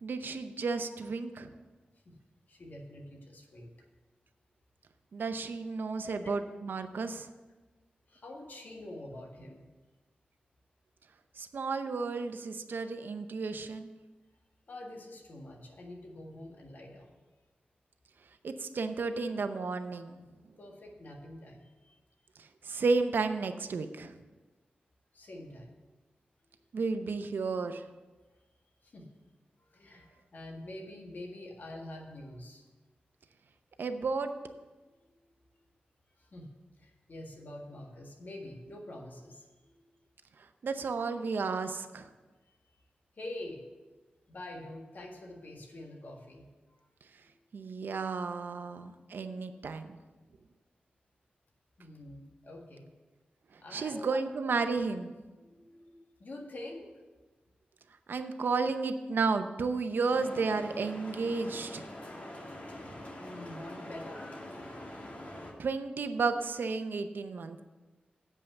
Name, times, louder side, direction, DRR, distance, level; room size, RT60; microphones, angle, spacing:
voice 1, 0.0-1.5 5.1-7.3 11.4-13.9 18.4-20.2 22.4-24.1 26.7-27.8 33.8-34.3 40.6-42.1 47.5-50.0 53.5-55.1 58.1-61.9 65.6-67.6, right 4 dB, 75° right, 8 dB, 0.7 m, -32 dB
voice 2, 2.5-3.7 5.9-6.3 8.1-9.7 14.7-17.2 20.6-22.0 25.1-25.8 28.8-29.1 29.6-32.6 36.2-39.9 43.2-44.0 44.3-46.5 46.8-46.9 51.8-52.9 53.6-54.2 55.4-57.0 63.2-64.7, left 1 dB, 60° left, 1 dB, 1.7 m, -46 dB
sound 1, 60.1-65.5, left 1 dB, 45° left, 2.1 m, -44 dB
8.4 x 5.5 x 7.8 m, 1.2 s
wide cardioid pair, 75°, 3 cm